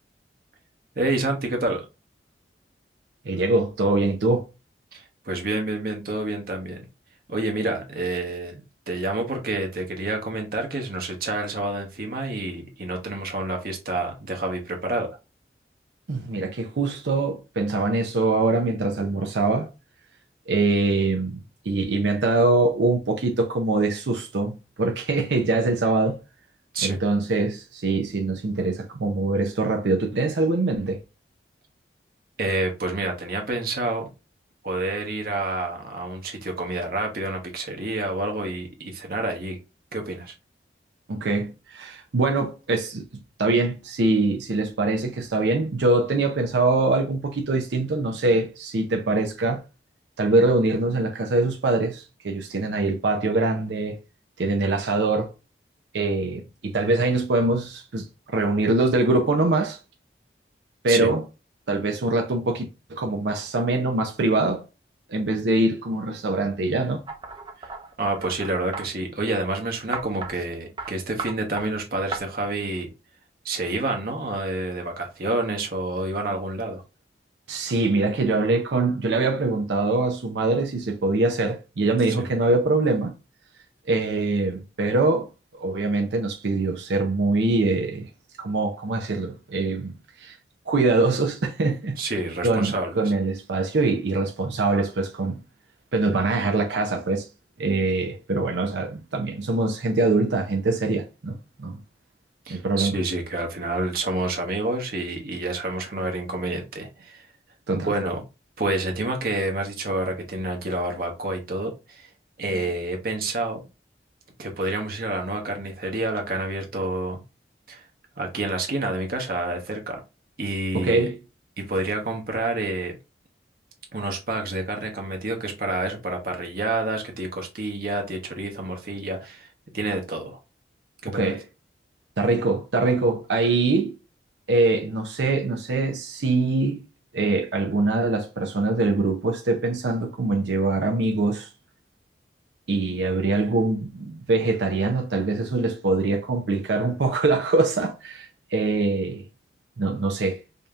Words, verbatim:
Hey Santi, ¿qué tal? Eh, Diego, ¿todo bien? ¿Y tú? Pues bien, bien, bien, todo bien también. Oye, mira, eh, te llamo porque te quería comentar que se nos echa el sábado encima y, y no tenemos aún la fiesta de Javi preparada. Mira que justo pensaba en eso ahora mientras almorzaba eh, y, y me ha dado un poquito como de susto porque ya es el sábado. Sí. Entonces, sí, sí nos interesa como mover esto rápido. ¿Tú tienes algo en mente? Eh, pues mira, tenía pensado poder ir a, a un sitio de comida rápida, una pizzería o algo y, y cenar allí. ¿Qué opinas? Ok. Bueno, es, está bien. Si, si les parece que está bien. Yo tenía pensado algo un poquito distinto. No sé si te parezca tal vez reunirnos en la casa de sus padres, que ellos tienen ahí el patio grande, tienen el asador, eh, y tal vez ahí nos podemos pues, reunir los del grupo nomás, Sí. pero tal vez un rato un poquito como más ameno, más privado, en vez de ir como a un restaurante y ya, ¿no? Ah, pues sí, la verdad que sí. Oye, además me suena como que, que este fin de también los padres de Javi se iban, ¿no? Eh, de vacaciones o iban a algún lado. Sí, mira que yo hablé con, yo le había preguntado a su madre si se podía hacer y ella me dijo Sí. que no había problema, eh, pero obviamente nos pidió ser muy, eh, ¿cómo, cómo decirlo? Eh, cuidadosos Sí, con, con responsables. el espacio y, y responsables, pues, con, pues nos van a dejar la casa, pues, eh, pero bueno, o sea, también somos gente adulta, gente seria, ¿no? No, no hay problema. Sí, sí, que al final somos amigos y, y ya sabemos que no va a haber inconveniente. Total. Bueno, pues encima que me has dicho ahora que tienen aquí la barbacoa y todo, eh, he pensado que podríamos ir a la nueva carnicería, la que han abierto aquí en la esquina de mi casa, de cerca, Ok, y, y podría comprar eh, unos packs de carne que han metido que es para eso, para parrilladas, que tiene costilla, tiene chorizo, morcilla, tiene de todo. ¿Qué te ok. parece? Está rico, está rico. Ahí eh, no sé, no sé si eh, alguna de las personas del grupo esté pensando como en llevar amigos y habría algún vegetariano, tal vez eso les podría complicar un poco la cosa. Eh, no, no sé.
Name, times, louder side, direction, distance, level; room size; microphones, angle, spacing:
voice 1, 1.0-1.8 4.9-6.8 7.3-8.6 8.9-15.1 26.7-27.0 32.4-34.1 34.6-39.6 39.9-40.3 60.9-61.1 67.6-67.7 68.0-72.9 73.4-76.8 82.1-82.2 92.0-93.1 102.5-107.3 107.7-108.2 108.6-112.1 112.4-113.7 114.4-117.2 117.7-117.8 118.2-120.0 120.4-121.1 121.6-122.9 123.9-129.5 129.7-130.4 131.0-131.3, right 2 dB, 55° right, 1.0 m, -28 dB
voice 2, 3.3-4.5 16.1-19.7 20.5-21.4 21.7-26.2 26.8-31.0 41.1-43.1 43.4-49.6 50.2-54.0 54.4-55.3 55.9-59.8 60.8-61.2 61.7-64.6 65.1-67.0 77.5-83.1 83.9-85.3 85.5-88.1 88.4-89.9 90.2-90.4 90.7-92.0 92.4-95.4 95.9-97.3 97.6-101.8 102.5-103.0 107.7-107.9 120.7-121.2 131.1-131.4 132.2-133.9 134.5-136.8 137.1-141.5 142.7-149.2 149.8-150.4, right 3 dB, 85° right, 0.6 m, -23 dB
sound 1, 67.1-68.9 69.9-70.3 70.8-70.9 71.2-71.7 72.1-72.2, right 4 dB, 25° right, 0.6 m, -34 dB
5.1 x 2.7 x 2.4 m
head